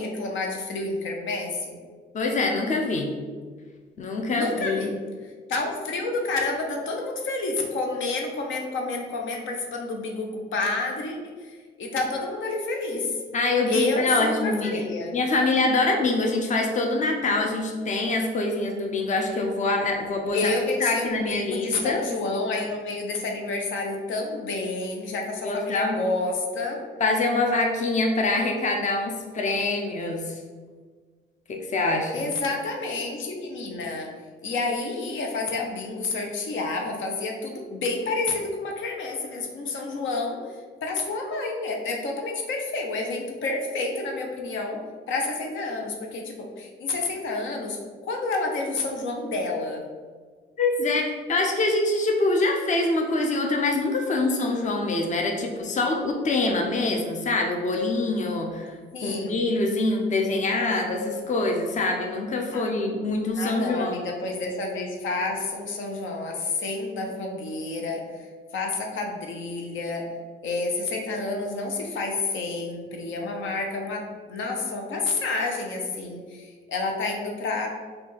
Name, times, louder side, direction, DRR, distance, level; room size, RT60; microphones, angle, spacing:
voice 1, 0.0-1.8 4.3-5.0 5.2-13.2 13.7-15.2 20.3-26.9 32.1-34.1 34.4-44.8 45.1-47.8 48.0-49.8 58.9-59.4 62.5-62.7 63.4-70.1 70.4-77.7, left 3 dB, 75° left, 1 dB, 0.8 m, -29 dB
voice 2, 2.1-3.1 4.0-4.9 13.3-14.8 15.1-20.5 20.8-22.0 25.4-25.9 27.0-30.4 31.5-32.3 50.6-58.8 59.0-64.1, left 2 dB, 40° left, 2 dB, 0.7 m, -25 dB
4.4 x 2.5 x 4.5 m, 1.5 s
cardioid pair, 90°, 20 cm